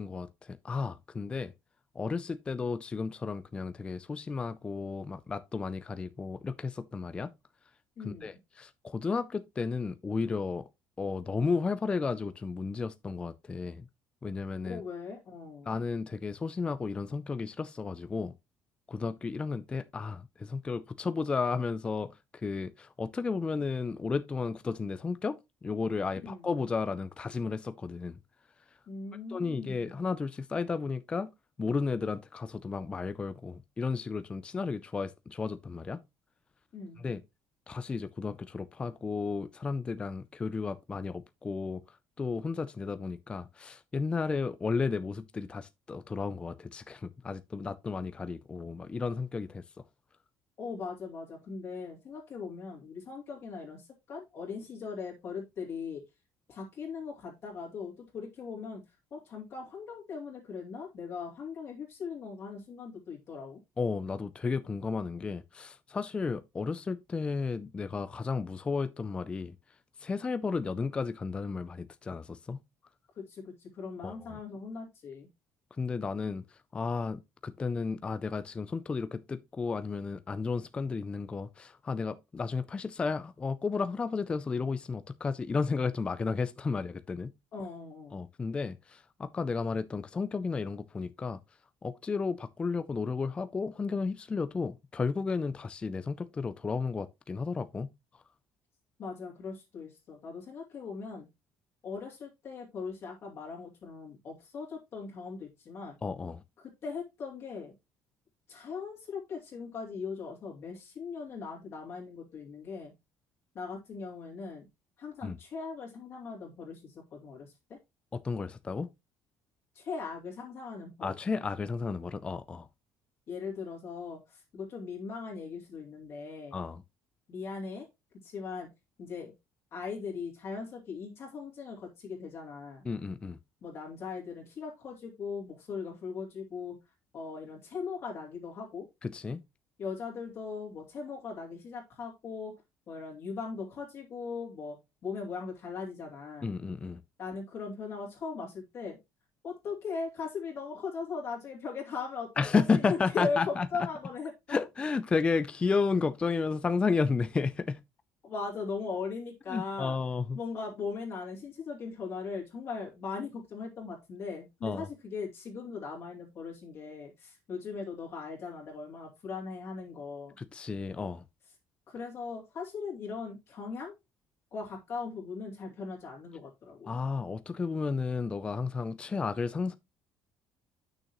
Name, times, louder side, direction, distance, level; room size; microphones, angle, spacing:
voice 1, 0.0-1.5 2.0-7.3 8.0-10.6 11.0-13.9 14.2-14.8 15.7-18.3 18.9-22.1 22.4-25.4 25.6-28.2 29.3-31.3 31.6-36.0 37.0-37.2 37.7-41.8 42.2-49.6 63.8-69.5 70.0-72.6 74.0-74.2 75.8-76.4 76.7-87.3 88.1-91.4 91.8-97.9 106.0-106.4 115.2-115.4 118.2-118.9 121.0-122.7 126.5-126.8 132.8-133.4 139.0-139.4 146.4-147.0 152.4-153.7 154.5-157.8 159.5-160.4 164.6-164.9 170.4-171.2 176.9-179.8, left 4 dB, 15° left, 0.3 m, -33 dB
voice 2, 8.0-8.4 14.6-15.7 26.2-26.5 28.9-29.9 36.7-37.0 50.6-56.0 56.5-58.8 59.1-63.6 73.2-75.3 87.5-88.2 99.0-101.3 101.8-105.9 106.6-107.7 108.5-112.9 113.5-114.7 115.0-117.8 119.7-121.2 123.3-126.6 127.3-127.9 128.2-128.7 129.0-129.3 129.7-132.8 133.6-136.8 137.1-138.9 139.8-142.5 142.9-144.8 145.0-146.5 147.2-149.0 149.4-154.6 158.2-160.0 160.3-170.3 171.9-173.9 174.5-176.9, left 5 dB, 40° left, 2.7 m, -39 dB
8.9 x 6.4 x 3.0 m
cardioid pair, 155°, 6 cm